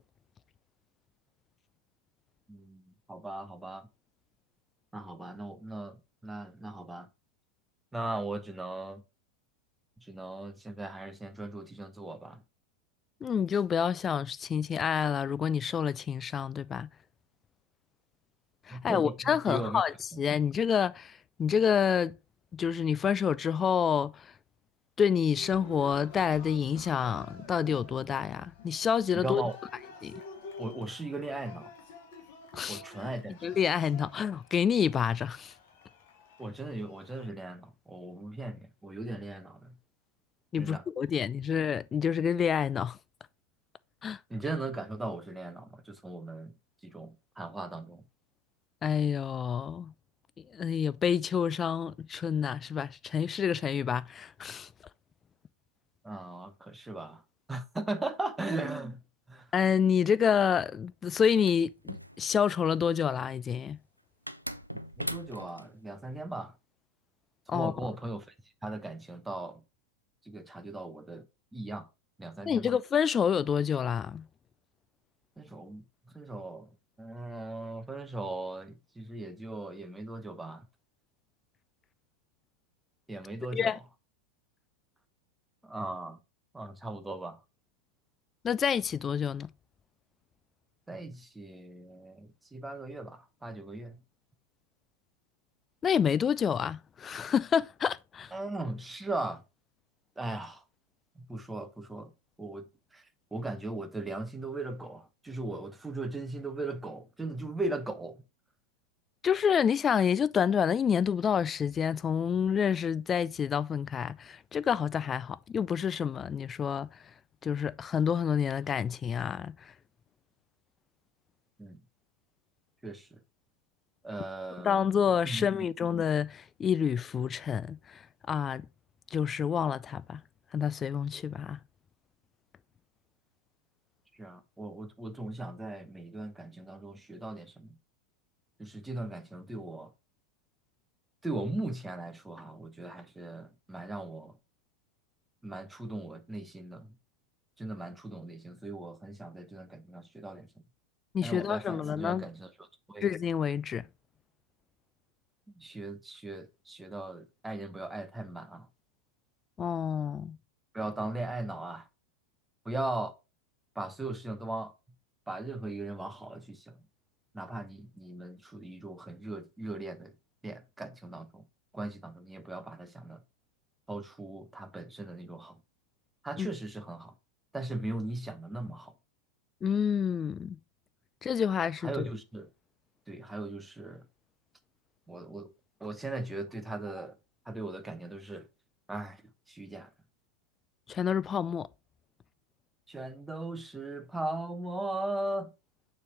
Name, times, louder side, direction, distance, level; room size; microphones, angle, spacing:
voice 1, 2.5-3.9 4.9-7.1 7.9-9.0 10.0-12.4 18.7-19.8 20.1-20.2 29.1-29.6 30.6-31.7 32.7-33.4 36.4-39.7 40.5-40.8 44.3-46.5 46.8-48.0 56.0-57.2 57.5-59.0 59.3-59.5 65.0-66.5 67.5-68.3 68.6-69.6 70.2-71.3 71.5-71.9 72.2-72.7 75.4-75.8 76.1-76.7 77.0-80.7 83.1-83.8 85.6-86.2 86.5-87.4 90.9-94.0 98.3-99.4 100.2-100.6 101.2-102.1 102.4-102.7 102.9-103.0 103.3-108.2 121.6-121.8 122.8-123.2 124.0-124.8 125.2-125.7 134.2-137.8 138.6-139.9 141.2-144.3 145.4-146.9 147.6-150.5 151.2-152.5 152.9-153.1 155.6-158.7 160.7-161.9 162.6-163.1 163.8-164.7 165.3-166.8 167.3-170.1 170.4-171.5 171.7-173.2 173.9-175.6 176.2-177.1 177.5-178.9 181.8-182.5 183.1-184.1 185.1-185.5 185.8-187.1 187.5-188.5 188.9-189.2 189.5-189.9 192.9-195.5, right 2 dB, 5° right, 0.7 m, -38 dB
voice 2, 13.2-16.9 18.7-22.2 22.5-24.3 25.0-29.4 30.0-30.1 32.5-32.8 33.4-35.5 40.5-43.0 44.0-44.2 48.8-49.9 50.5-54.7 59.5-63.8 67.5-67.7 72.5-74.2 83.5-83.8 88.4-89.5 95.8-98.3 109.2-116.9 117.4-119.7 124.6-128.0 128.3-128.7 129.1-130.2 130.5-131.6 151.1-152.3 153.0-153.9 159.6-160.4 176.4-176.5 179.6-180.6 181.2-182.0 190.9-191.7, left 7 dB, 20° left, 0.3 m, -28 dB
Cheering, 25.3-37.3, left 4 dB, 50° left, 1.4 m, -49 dB
sound 1, 61.3-62.7 64.3-65.7, equal, 90° right, 0.3 m, -39 dB
6.7 x 3.3 x 4.6 m
figure-of-eight pair, 90°, 0 cm